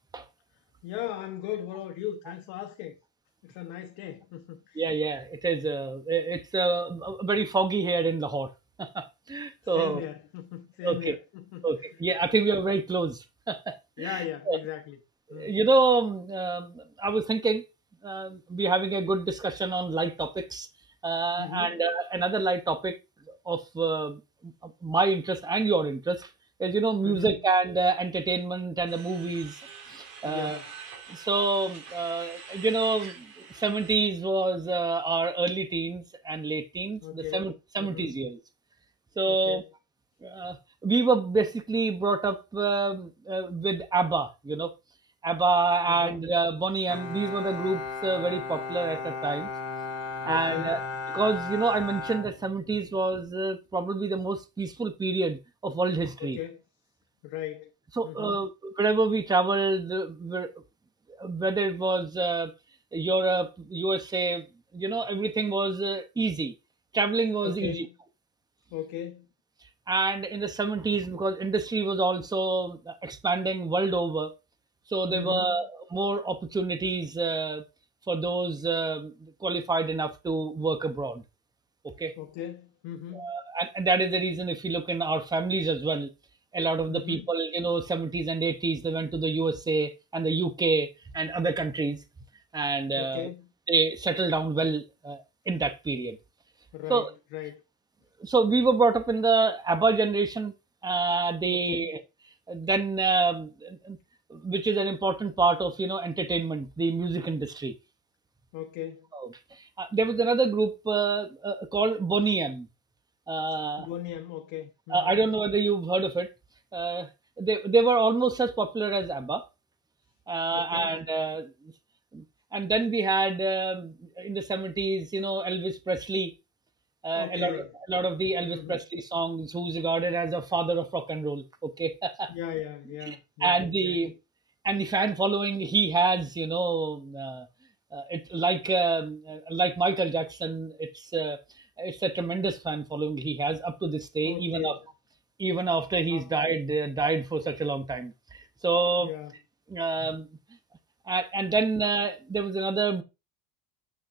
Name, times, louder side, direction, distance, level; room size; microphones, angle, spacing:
voice 1, 0.8-2.9 3.4-4.8 9.7-11.7 14.0-15.0 15.3-15.5 21.4-21.8 27.0-27.4 30.2-30.7 37.0-37.5 37.8-38.2 39.3-39.6 45.8-46.2 50.3-50.8 56.2-56.6 57.2-57.7 58.0-58.5 67.4-67.9 68.7-69.3 75.1-75.6 82.2-83.3 86.9-87.3 93.0-93.5 96.7-97.6 101.5-102.0 108.5-109.1 113.8-115.2 120.5-120.9 127.2-127.7 128.5-128.8 132.3-134.1 144.2-144.9 146.1-146.3 149.0-149.3 151.5-151.6, left 12 dB, 75° left, 1.0 m, -37 dB
voice 2, 4.8-8.5 8.8-10.0 10.8-11.1 11.6-14.6 15.3-17.6 18.0-20.7 21.0-23.0 23.5-24.2 24.6-26.3 26.6-29.6 29.9-30.6 31.1-38.4 39.2-39.6 40.2-40.6 40.8-44.7 45.2-49.5 50.2-50.8 51.1-56.4 58.0-60.5 61.2-62.5 62.9-64.4 64.7-66.5 66.9-67.8 69.9-74.3 74.9-77.6 78.1-81.2 82.0-82.1 83.1-86.1 86.5-92.0 92.5-93.3 93.7-96.2 96.9-97.1 98.2-100.5 100.8-102.0 102.5-104.0 104.3-107.7 109.1-109.3 109.6-112.7 113.3-113.9 114.9-116.3 116.7-117.1 117.4-119.4 120.3-121.5 122.1-122.2 122.5-126.3 127.0-127.6 127.9-132.3 133.1-133.2 133.4-134.1 134.6-137.5 137.9-141.4 141.8-144.7 145.4-149.1 149.7-150.3 151.1-153.0, right 3 dB, 10° right, 0.7 m, -27 dB
sound 1, 28.9-34.0, right 6 dB, 65° right, 2.4 m, -46 dB
Bowed string instrument, 46.9-53.0, left 4 dB, 35° left, 2.2 m, -36 dB
7.3 x 6.4 x 2.5 m
cardioid pair, 130°, 40 cm